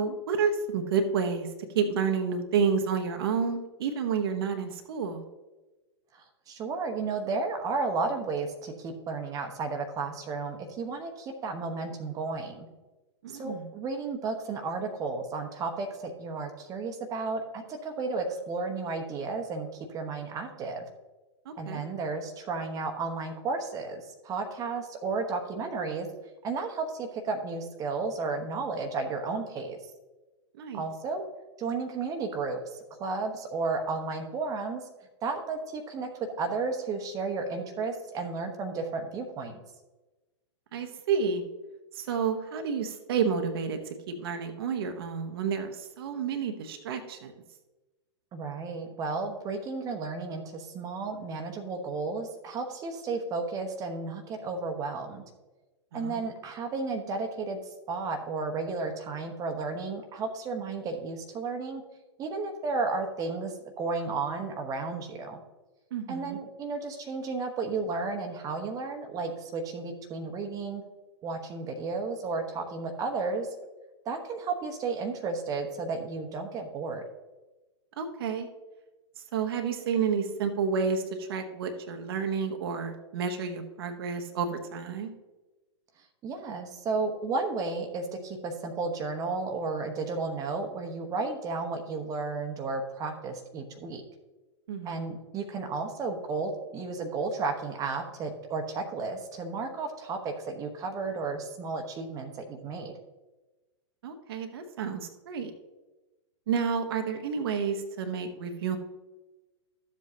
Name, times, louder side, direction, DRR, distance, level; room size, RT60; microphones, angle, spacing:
voice 1, 0.0-5.2 13.2-13.7 21.5-21.8 30.6-30.8 40.7-41.4 41.9-47.3 55.9-56.3 65.9-66.4 78.0-78.5 79.2-85.1 94.7-95.0 104.0-105.5 106.5-108.8, right 6 dB, 50° right, 6 dB, 0.9 m, -30 dB
voice 2, 6.1-12.7 13.3-20.8 21.5-26.1 26.4-29.8 30.7-31.2 31.6-34.8 35.2-39.6 48.3-55.2 55.9-57.6 57.9-61.8 62.2-65.4 66.1-70.8 71.2-73.5 74.0-77.0 86.2-94.0 94.8-102.9, right 4 dB, 20° right, 4 dB, 1.0 m, -33 dB
12.5 x 7.6 x 2.8 m, 1.1 s
figure-of-eight pair, 105°, 15 cm